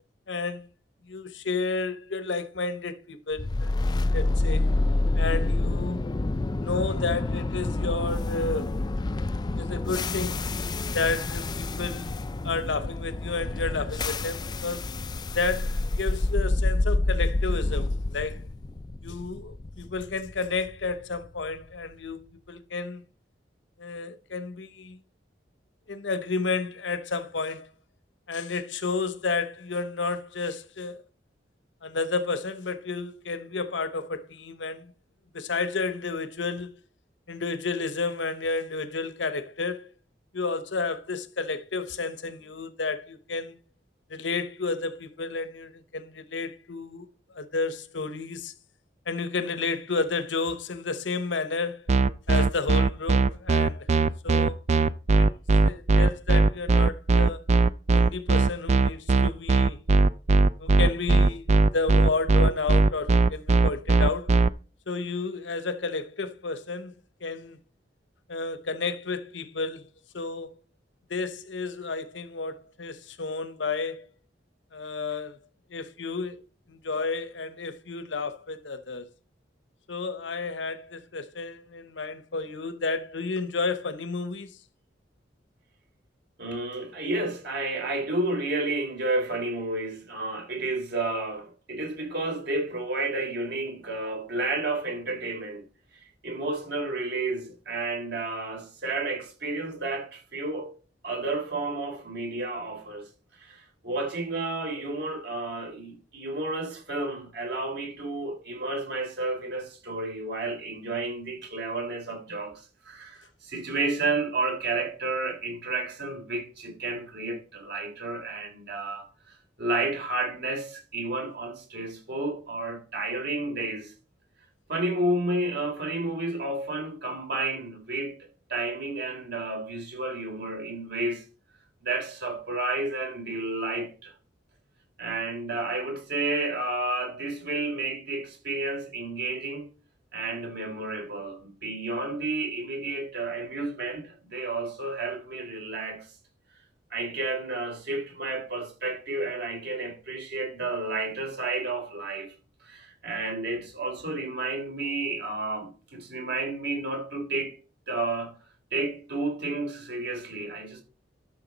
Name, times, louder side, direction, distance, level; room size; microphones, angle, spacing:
voice 1, 0.3-0.7 1.0-3.7 4.1-4.7 5.1-6.0 6.6-8.8 9.6-10.4 10.9-12.1 12.4-14.9 15.3-18.4 19.0-23.0 23.8-25.0 25.9-27.7 28.3-31.0 31.8-34.9 35.3-36.7 37.3-39.9 40.3-43.6 44.1-47.1 47.3-48.5 49.1-51.8 52.3-53.9 54.2-54.6 55.2-55.3 55.6-57.4 57.9-59.8 60.6-64.4 64.9-66.9 67.2-67.6 68.3-69.9 70.1-70.6 71.1-74.1 74.7-75.4 75.7-76.4 76.7-79.1 79.9-84.5, left 4 dB, 85° left, 1.0 m, -31 dB
sound 1, 3.4-21.5, left 2 dB, 25° left, 0.4 m, -28 dB
sound 2, 51.9-64.5, right 3 dB, 40° right, 0.4 m, -19 dB
voice 2, 86.4-95.6 96.2-100.7 101.0-103.1 103.4-119.1 119.6-123.9 124.7-128.1 128.5-131.2 131.8-134.1 135.0-139.7 140.1-146.1 146.9-152.3 152.6-157.6 157.9-158.3 158.7-160.8, right 2 dB, 65° right, 3.6 m, -31 dB
13.0 x 6.7 x 4.1 m
head